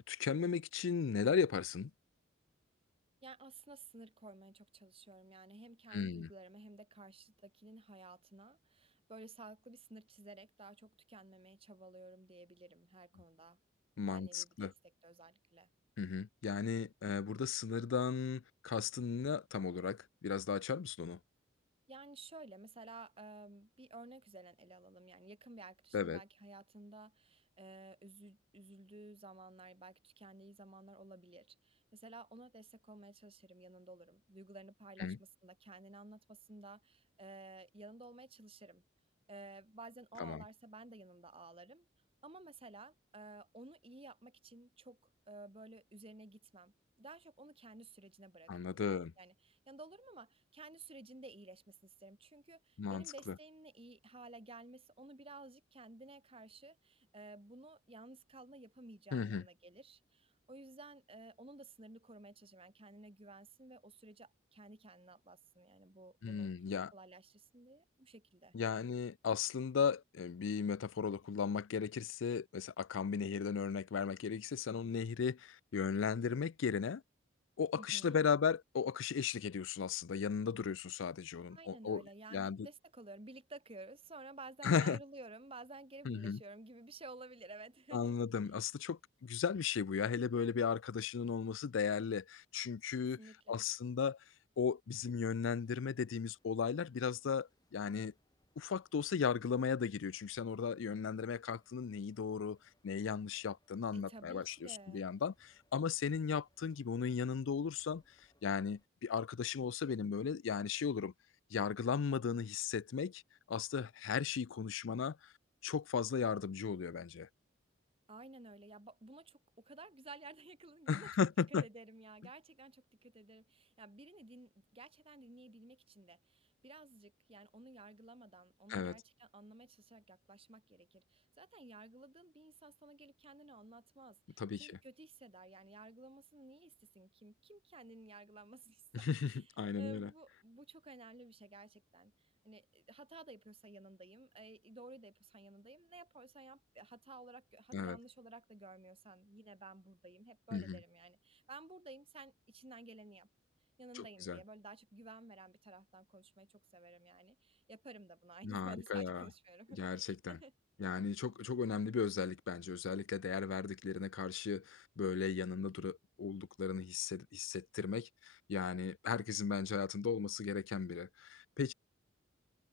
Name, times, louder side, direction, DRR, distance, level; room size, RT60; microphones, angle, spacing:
voice 1, 0.0-1.9 5.9-6.3 14.0-14.7 16.0-21.2 25.9-26.2 35.0-35.2 40.2-40.4 48.5-49.1 52.8-53.3 59.1-59.4 66.2-66.9 68.5-77.0 77.6-82.0 82.3-82.7 84.6-85.0 86.0-86.4 87.9-93.2 93.5-94.2 94.6-98.1 98.6-102.6 102.8-108.0 108.4-111.1 111.5-113.2 113.5-115.2 115.6-117.3 120.9-121.6 128.7-129.0 134.4-134.8 138.9-140.1 147.7-148.0 150.5-150.8 153.9-154.4 158.4-159.3 159.8-160.4 160.8-171.7, left 6 dB, 90° left, 0.4 m, -36 dB
voice 2, 3.2-13.6 14.0-14.7 15.0-15.7 21.9-38.8 39.3-41.9 42.2-45.0 45.3-66.5 66.9-68.5 77.7-78.2 81.5-88.2 93.2-93.7 103.9-105.1 118.1-121.2 121.5-139.4 139.8-142.1 142.4-153.3 153.8-160.5, right 2 dB, 30° right, 1.7 m, -54 dB
sound 1, 94.9-108.9, left 1 dB, 20° left, 4.4 m, -75 dB
open air
head